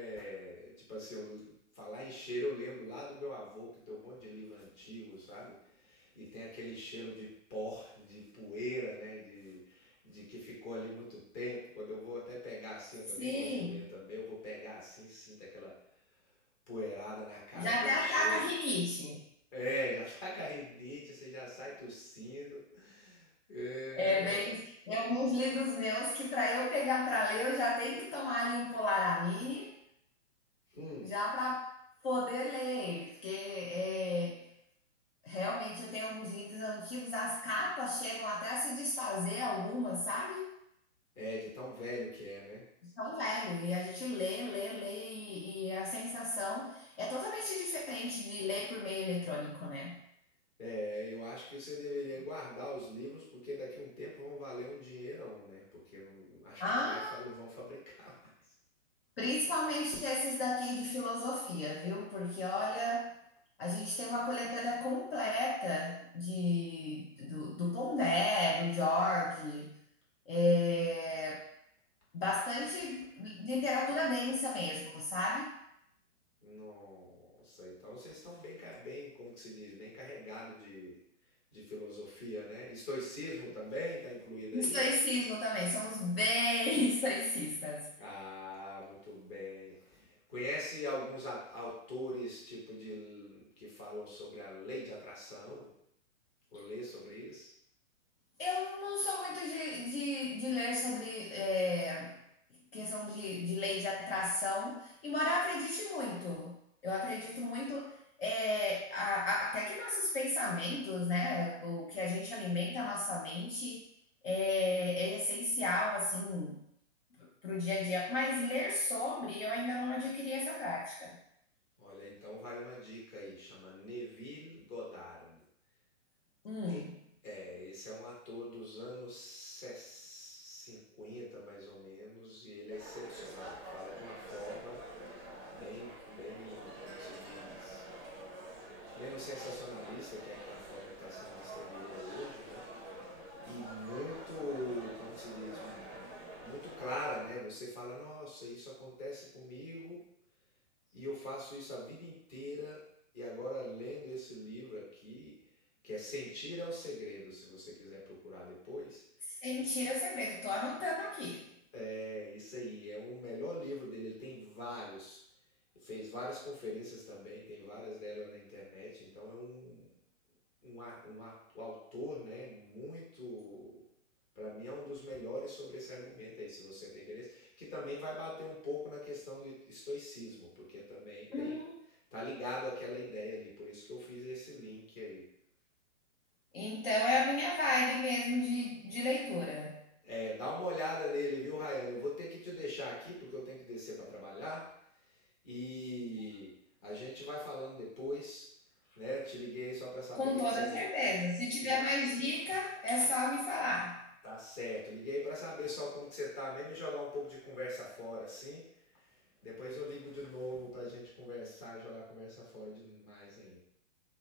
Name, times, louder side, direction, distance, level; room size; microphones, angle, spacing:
voice 1, 0.0-15.7 16.7-18.4 19.5-24.5 30.7-31.1 41.2-42.7 50.6-58.2 63.7-63.9 76.4-81.0 81.5-84.8 88.0-95.7 96.5-97.5 121.8-125.4 126.6-126.8 127.2-134.8 135.5-137.8 138.9-142.6 143.4-145.9 146.4-150.0 150.9-152.8 153.1-155.4 155.8-159.0 161.7-165.2 165.8-169.9 170.6-173.8 174.3-181.6 182.1-185.2 190.0-194.6 195.1-196.5 196.8-198.5 198.9-200.8 201.6-201.7 204.2-208.7 208.9-213.6, left 1 dB, 25° left, 0.9 m, -43 dB
voice 2, 13.2-13.8 17.5-19.2 24.0-29.8 31.0-31.7 32.0-34.5 35.2-40.5 42.8-50.0 56.6-57.3 59.2-63.2 63.6-69.8 70.3-71.5 72.1-75.6 84.5-87.9 98.4-102.2 102.7-106.6 106.8-113.8 114.2-116.6 117.2-121.1 126.4-126.9 159.4-161.5 181.3-181.8 186.5-189.9 200.2-204.1, left 2 dB, 55° left, 0.5 m, -34 dB
sound 1, 132.7-147.3, right 1 dB, 20° right, 0.5 m, -48 dB
2.6 x 2.0 x 3.0 m
hypercardioid pair, 140°, 36 cm